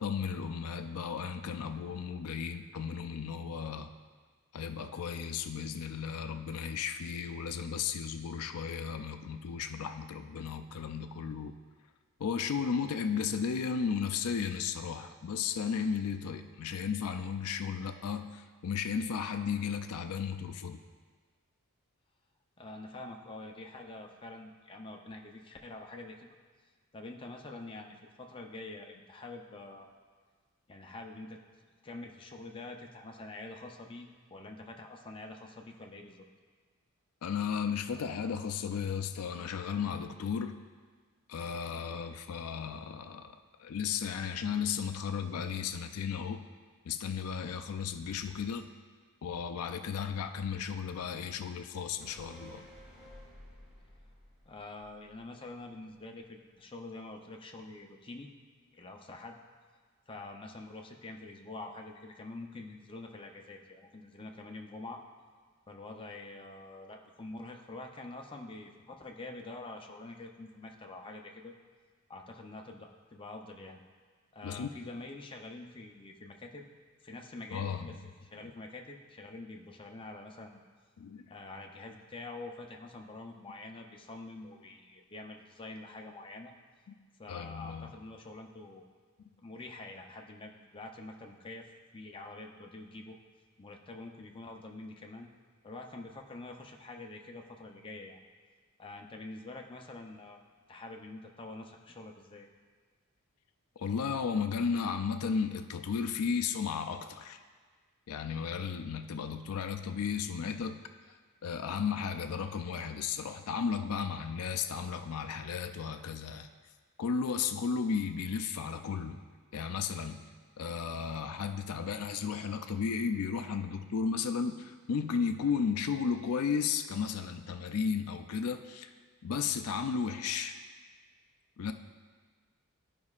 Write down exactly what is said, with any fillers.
طمن الأمهات بقى، وأيا كان أبوه وأمه جايين طمنهم إن هو هيبقى كويس، وبإذن الله ربنا هيشفيه، ولازم بس يصبروا شوية ما يقنطوش من رحمة ربنا والكلام ده كله. هو الشغل متعب جسديا ونفسيا الصراحة، بس هنعمل ايه طيب؟ مش هينفع نقول للشغل لأ، ومش هينفع حد يجيلك تعبان وترفضه. آه، انا فاهمك. اه دي حاجه فعلا يا عم، ربنا يجزيك خير على حاجه زي كده. طب انت مثلا يعني في الفتره الجايه انت حابب آه، يعني حابب انت تكمل في الشغل ده، تفتح مثلا عياده خاصه بيك، ولا انت فاتح اصلا عياده خاصه بيك، ولا ايه بالظبط؟ أنا مش فاتح عيادة خاصة بيا يا اسطى، أنا شغال مع دكتور. آه ف لسه يعني، عشان أنا لسه متخرج بقالي سنتين أهو، مستني بقى إيه أخلص الجيش وكده، وبعد كده أرجع أكمل شغل بقى إيه، شغل الخاص إن شاء الله. آه يعني انا مثلا، انا بالنسبه لي في الشغل زي ما قلت لك شغلي روتيني الى اقصى حد. فمثلا بنروح ست ايام في الاسبوع او حاجه زي كده، كمان ممكن ينزلونا في الاجازات، يعني ممكن ينزلونا كمان يوم جمعه. فالوضع آه، لا بيكون مرهق. فالواحد كان اصلا بي في الفتره الجايه بيدور على شغلانه كده تكون في مكتب او حاجه زي كده. اعتقد انها تبدا تبقى افضل يعني. بس آه في زمايلي شغالين في في مكاتب في نفس مجالي، آه بس شغالين في مكاتب، شغالين بيبقوا شغالين على مثلا آه على الجهاز بتاعه، فاتح مثلا برامج معينه، بيصمم وبيعمل ديزاين لحاجه معينه. أيوه. فاعتقد ان هو شغلانته مريحه الى حد ما، بيبقى قاعد في المكتب مكيف، في عربيه بتوديه وتجيبه، مرتبه ممكن يكون افضل مني كمان. فالواحد كان بيفكر ان هو يخش في حاجه زي كده الفتره اللي جايه يعني. آه انت بالنسبه لك مثلا، آه انت حابب ان انت تطور نفسك في شغلك ازاي؟ والله هو مجالنا عامة التطوير فيه سمعة أكتر، يعني مجال إنك تبقى دكتور علاج طبيعي سمعتك آه، أهم حاجة، ده رقم واحد الصراحة. تعاملك بقى مع الناس، تعاملك مع الحالات وهكذا، كله بس كله بي بيلف على كله. يعني مثلا آه، حد تعبان عايز يروح علاج طبيعي، بيروح عند دكتور مثلا، ممكن يكون شغله كويس كمثلا تمارين أو كده، بس تعامله وحش. لا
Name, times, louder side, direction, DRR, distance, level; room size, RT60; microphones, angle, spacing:
voice 1, 0.0-3.9 4.5-11.5 12.2-20.8 37.2-40.5 41.3-43.3 43.6-46.4 46.9-48.7 49.2-52.7 74.4-74.9 77.5-77.9 81.0-81.2 87.3-87.9 103.8-107.4 108.1-110.8 111.4-116.5 117.0-119.2 119.5-120.2 120.6-128.9 129.2-130.6 131.6-131.7, left 6 dB, 75° left, 7 dB, 0.4 m, -34 dB
voice 2, 22.6-26.4 26.9-29.9 30.7-31.4 31.8-36.3 54.5-58.3 58.7-59.4 60.1-65.0 65.7-71.5 72.1-73.8 74.3-76.6 77.0-80.6 81.3-86.5 87.2-88.9 89.4-91.7 91.9-93.2 93.6-95.3 95.6-98.2 98.8-102.5, left 2 dB, 25° left, 2 dB, 0.6 m, -46 dB
sound 1, 52.0-55.6 55.9-56.0, equal, ahead, 1.9 m, -53 dB
12.5 x 5.2 x 2.4 m, 1.5 s
head